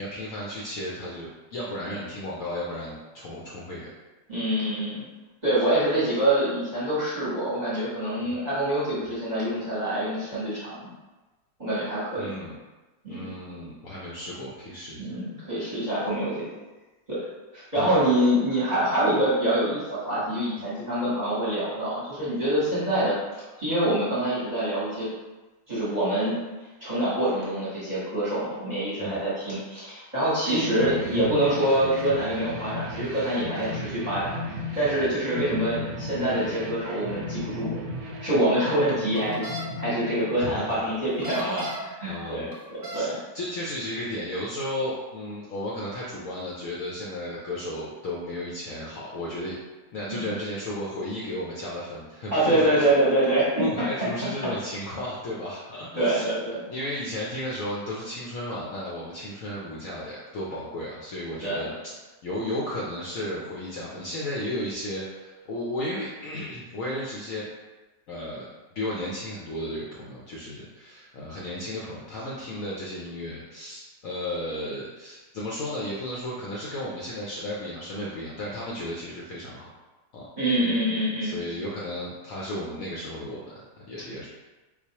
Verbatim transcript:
你要频繁的去切，它就要不然让你听广告，要不然充充会员。嗯，对，我也是这几个以前都试过，我感觉可能 Apple Music 是现在用下来用的时间最长的，我感觉还可以。嗯嗯嗯，我还没有试过，可以试一下。嗯，可以试一下 Apple Music。对，然后你你还还有一个比较有意思的话题，就以前经常跟朋友会聊到，就是你觉得现在的，就因为我们刚才一直在聊一些，就是我们成长过程中的这些歌手嘛，我们也一直还在听。然后其实也不能说歌坛就没有发展，其实歌坛也在持续发展。但是就是为什么现在的这些歌手我们记不住，是我们的问题，还是还是这个歌坛发生一些变化？对对对，这确实是一个点。有的时候，嗯，我们可能太主观了，觉得现在的歌手都没有以前好。我觉得，那周杰伦之前说过，回忆给我们加了分。啊，对对对对对对，不排除是这种情况，对吧？对对对。因为以前听的时候都是青春嘛，那我们青春无价的多宝贵啊，所以我觉得有有可能是回忆加分。现在也有一些，我我因为我也认识一些呃比我年轻很多的这个朋友，就是呃很年轻的朋友，他们听的这些音乐，呃怎么说呢？也不能说可能是跟我们现在时代不一样，审美不一样，但是他们觉得其实非常好啊。嗯嗯嗯嗯。所以有可能他是我们那个时候的我们，也也是。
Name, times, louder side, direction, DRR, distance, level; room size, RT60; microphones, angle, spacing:
voice 1, 0.0-3.9 8.2-8.3 12.2-12.6 13.1-15.0 17.7-18.0 29.0-29.2 33.6-33.8 34.9-35.1 40.4-40.9 41.4-41.7 42.0-42.4 42.9-49.6 49.9-52.9 53.6-56.3 56.7-61.7 62.2-67.5 68.1-79.7 80.1-80.3 81.2-84.3, left 1 dB, 70° left, -5 dB, 0.8 m, -34 dB
voice 2, 4.3-5.0 5.4-10.9 11.6-12.3 13.0-13.3 15.0-16.5 17.1-17.2 17.5-23.2 23.6-25.1 25.7-26.4 26.8-37.8 38.2-39.4 39.8-41.6 42.0-43.2 50.1-50.3 52.3-53.6 56.0-56.6 61.4-61.7 80.4-81.3, right 1 dB, 30° right, -10 dB, 0.9 m, -25 dB
sound 1, 30.4-41.0, left 2 dB, 70° right, 1.0 m, -36 dB
sound 2, 39.2-39.6 41.1-41.9 42.5-43.1, equal, 55° right, 0.6 m, -35 dB
3.9 x 2.4 x 2.8 m, 1.2 s
omnidirectional pair, 1.9 m